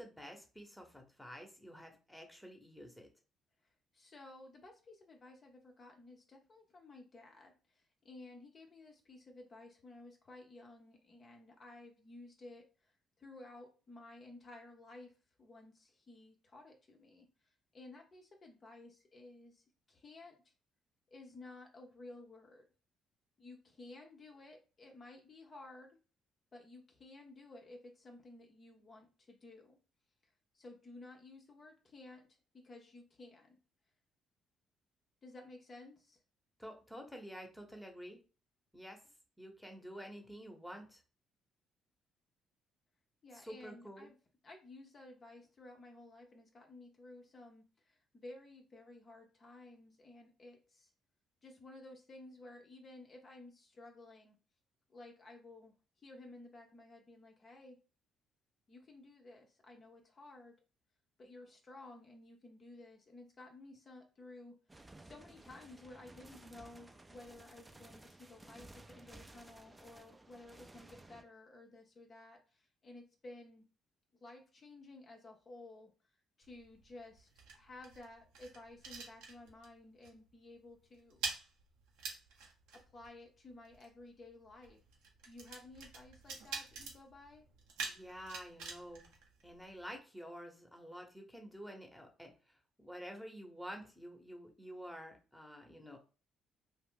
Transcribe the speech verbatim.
the best piece of advice you have actually used? So the best piece of advice I've ever gotten is definitely from my dad. And he gave me this piece of advice when I was quite young, and I've used it throughout my entire life once he taught it to me. And that piece of advice is, can't is not a real word. You can do it. It might be hard, but you can do it if it's something that you want to do. So do not use the word can't, because you can. Does that make sense? To- totally, I totally agree. Yes, you can do anything you want. Yeah, super and cool. I've, I've used that advice throughout my whole life, and it's gotten me through some very, very hard times. And it's just one of those things where even if I'm struggling, like, I will hear him in the back of my head being like, hey, you can do this. I know it's hard, but you're strong and you can do this. And it's gotten me so, through so many times where I didn't know whether I was going to see the light at the end of the tunnel, or whether it was going to get better, or this or that. And it's been life-changing as a whole to just have that advice in the back of my mind and be able to apply it to my everyday life. Do you have any advice like that that you go by? Yeah, you know, and I like yours a lot. You can do any uh, whatever you want. You you you are uh, you know,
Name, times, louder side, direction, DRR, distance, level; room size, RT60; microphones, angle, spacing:
voice 1, 0.0-3.1 36.6-38.2 38.7-39.0 39.4-41.0 43.3-44.1 87.8-89.1 89.4-92.3 92.8-96.0, equal, ahead, 2 dB, 0.9 m, -49 dB
voice 2, 3.9-12.9 13.2-15.1 15.4-17.3 17.7-20.4 21.1-22.6 23.4-26.0 26.5-29.8 30.5-33.6 35.2-36.2 43.2-44.2 44.4-50.9 51.4-54.4 54.9-55.7 56.0-57.8 58.7-60.6 61.2-64.5 65.0-73.7 74.2-75.9 76.4-81.3 82.7-84.8 85.2-87.5, left 2 dB, 45° left, 2 dB, 0.6 m, -55 dB
sound 1, 64.7-71.2, right 2 dB, 15° right, 0.4 m, -57 dB
sound 2, 76.4-79.8 80.0-80.3 80.6-90.0, right 4 dB, 75° right, 0.6 m, -47 dB
2.4 x 2.0 x 3.7 m, 0.35 s
hypercardioid pair, 50°, 0 cm